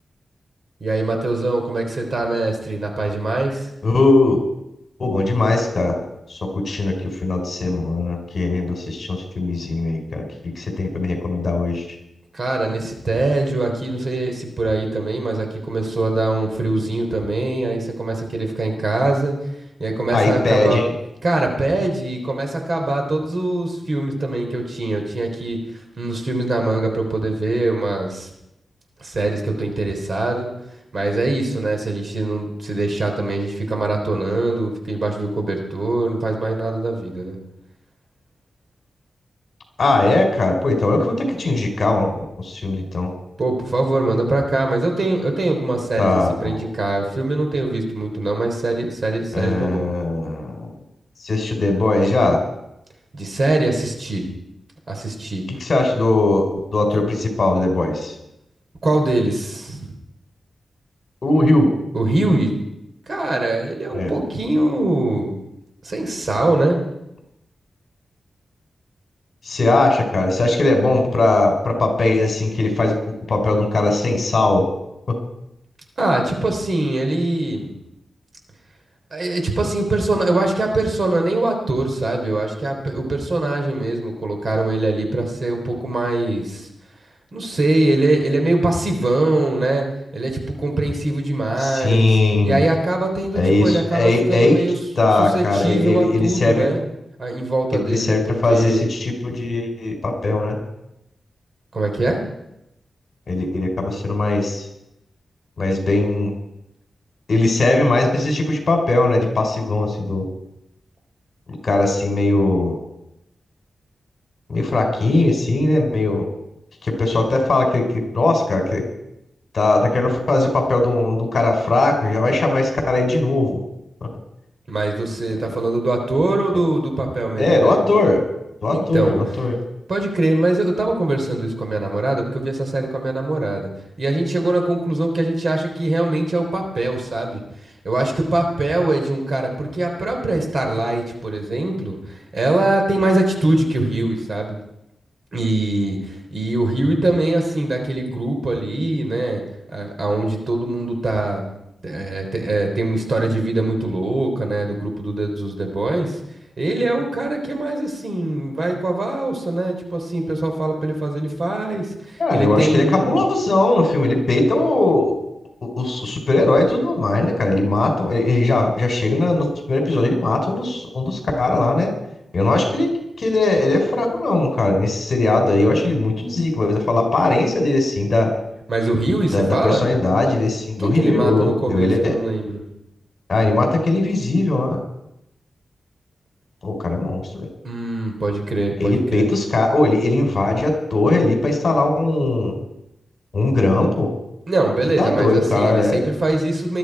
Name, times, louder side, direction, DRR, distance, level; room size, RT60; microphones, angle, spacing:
voice 1, 0.8-3.7 12.3-19.4 19.8-20.8 21.2-25.6 26.0-28.3 29.0-30.5 30.9-37.4 43.4-49.9 53.1-54.3 54.9-55.4 58.8-59.9 61.9-62.5 63.1-65.4 65.8-66.8 76.0-77.7 79.1-86.7 87.3-89.9 90.1-92.2 92.4-94.8 95.2-96.8 97.2-98.9 101.7-102.2 124.7-127.9 128.7-129.2 129.9-133.7 134.0-137.4 137.8-144.6 145.3-149.4 149.7-151.4 151.8-156.2 156.6-163.2 178.7-179.8 180.8-182.6 187.6-189.3 194.5-196.8, right 2 dB, 50° right, 3 dB, 3.5 m, -22 dB
voice 2, 3.8-4.4 5.0-5.9 6.3-6.9 7.2-10.2 10.5-11.8 20.1-20.9 39.8-43.1 46.0-46.6 49.3-50.7 51.2-52.4 55.5-58.1 61.2-61.7 63.9-64.1 69.4-74.7 91.6-92.7 93.3-94.6 95.0-96.7 97.9-100.6 103.3-104.6 105.6-106.3 107.3-110.2 111.6-112.8 114.5-116.3 116.8-117.9 118.1-118.8 119.5-123.6 125.4-125.6 127.4-128.2 128.6-129.5 162.2-165.2 165.6-171.9 172.3-172.9 173.2-178.3 179.3-182.1 183.3-184.8 186.6-187.2 188.8-192.6 193.3-194.1 195.0-196.0, left 2 dB, 55° left, 3 dB, 4.2 m, -19 dB
20.0 x 13.0 x 4.7 m, 0.85 s
wide cardioid pair, 125°, 0 cm